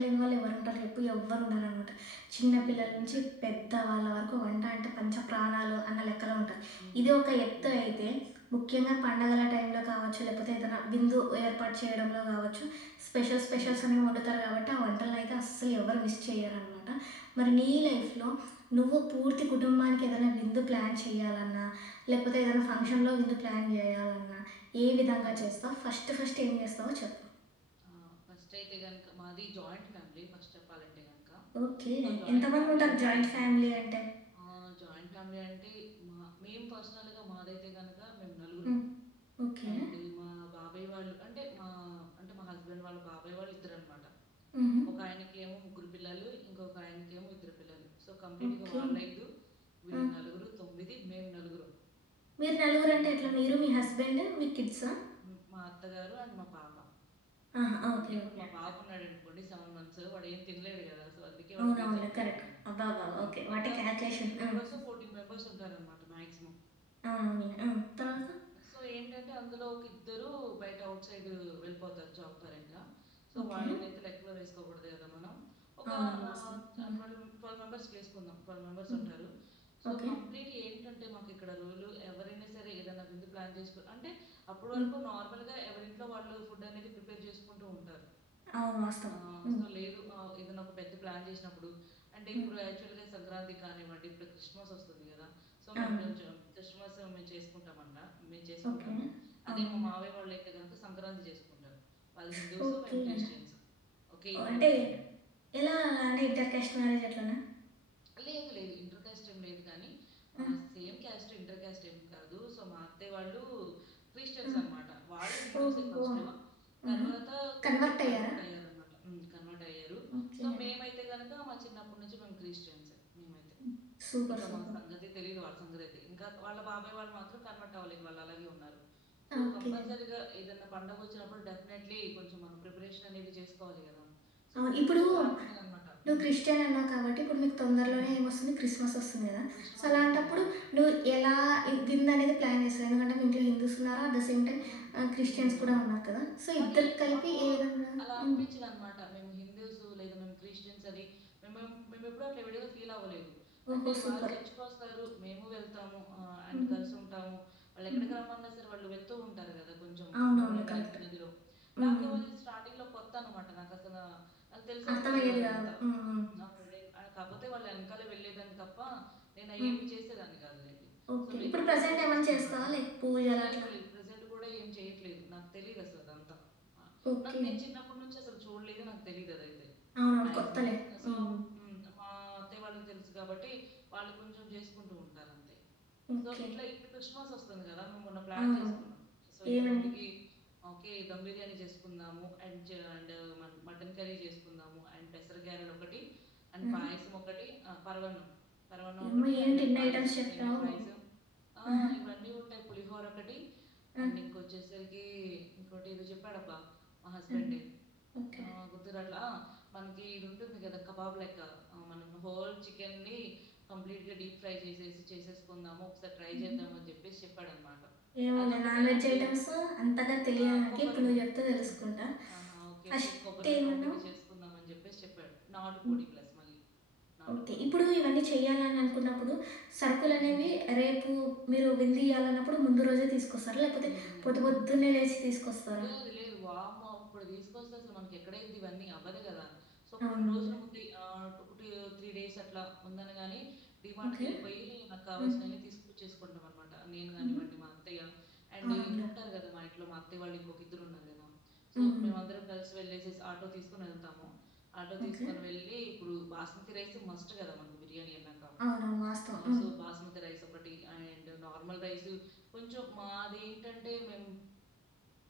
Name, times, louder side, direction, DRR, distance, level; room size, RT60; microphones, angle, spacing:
voice 1, 0.0-8.2 8.5-27.1 31.5-34.1 38.6-38.8 39.4-39.9 44.5-44.9 48.4-49.0 49.9-50.1 52.4-55.0 57.5-58.5 61.6-62.3 62.7-64.6 67.0-68.2 73.3-73.8 75.9-76.3 76.8-77.0 78.9-79.0 79.8-80.1 84.7-84.9 88.5-89.2 89.4-89.6 92.3-92.5 95.7-96.1 98.9-99.1 99.5-99.9 102.3-103.3 104.3-104.9 105.5-107.4 110.4-110.5 114.4-114.6 115.2-116.2 116.8-117.1 117.6-118.3 120.1-120.7 123.6-123.7 124.0-124.6 129.3-129.9 134.5-135.3 136.1-139.4 139.8-148.4 153.7-154.0 156.5-156.8 157.9-158.1 160.1-160.8 161.8-162.2 164.9-166.3 169.6-169.7 171.1-173.7 177.0-177.6 180.0-180.8 181.0-181.4 186.1-186.5 188.3-188.8 189.4-189.9 196.6-196.9 199.0-200.8 201.6-201.9 203.9-204.1 207.3-207.5 208.1-208.5 216.3-216.6 218.1-222.5 222.9-223.1 223.4-224.0 225.8-226.0 227.3-235.9 240.0-240.5 244.2-244.3 245.2-245.4 247.2-247.4 248.6-249.1 251.8-252.2 255.0-255.3 258.6-259.6, right 1 dB, 45° right, -1 dB, 0.5 m, -32 dB
voice 2, 2.5-3.1 6.8-7.1 7.6-8.1 13.5-14.1 17.5-18.0 22.6-22.9 25.2-25.4 27.8-31.4 32.0-33.8 34.3-38.7 39.6-44.1 44.8-49.3 49.8-51.7 52.9-54.0 55.2-56.8 58.0-62.6 63.1-66.5 68.5-88.0 89.1-101.8 102.1-103.6 104.1-105.0 108.2-116.4 116.8-123.4 124.3-129.1 129.3-134.1 134.5-136.3 137.8-138.1 139.5-140.6 144.5-144.8 145.2-145.9 146.6-147.6 148.0-165.8 166.1-172.7 173.3-176.4 176.8-179.7 180.2-185.6 186.2-189.0 189.2-190.3 190.6-198.3 198.7-201.0 201.5-206.6 207.0-207.7 208.3-217.8 218.3-219.3 220.4-221.2 221.6-221.8 222.2-226.6 227.2-227.6 230.2-230.4 233.8-234.8 235.8-258.5 259.3-264.3, right 2 dB, 5° right, -7 dB, 0.7 m, -48 dB
6.2 x 2.1 x 2.9 m, 0.76 s
head